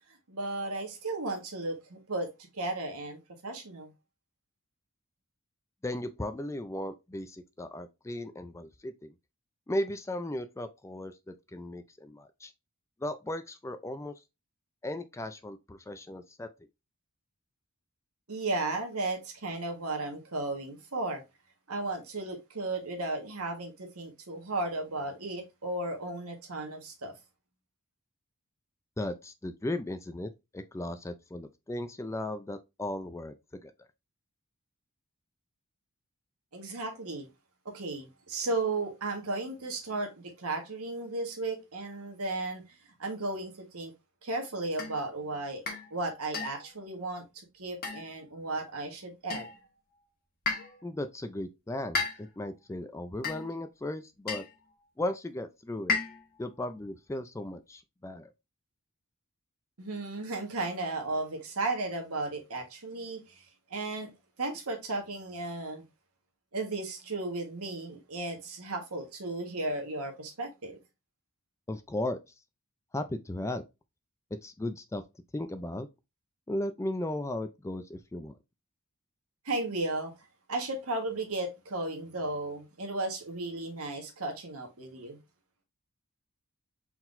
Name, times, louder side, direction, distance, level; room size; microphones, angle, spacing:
voice 1, 0.3-3.9 18.3-21.2 21.7-27.1 36.5-37.3 37.6-42.6 43.0-43.9 44.2-45.6 45.9-49.5 59.8-63.4 63.7-64.1 64.4-65.8 66.5-70.8 79.4-80.1 80.5-85.2, right 2 dB, 70° right, 1.5 m, -35 dB
voice 2, 5.8-9.1 9.7-12.5 13.0-14.1 14.8-16.5 29.0-33.3 33.6-33.7 50.8-54.4 55.0-56.0 56.4-58.3 71.7-72.2 72.9-73.6 74.4-75.0 75.3-75.9 76.5-78.3, left 1 dB, 15° left, 0.4 m, -36 dB
sound 1, 44.8-45.0 45.7-45.9 46.3-46.7 47.8-48.3 49.3-49.7 50.5-50.8 52.0-52.5 53.2-53.6 54.3-54.6 55.9-56.4, left 4 dB, 45° left, 1.4 m, -34 dB
4.4 x 3.9 x 2.5 m
head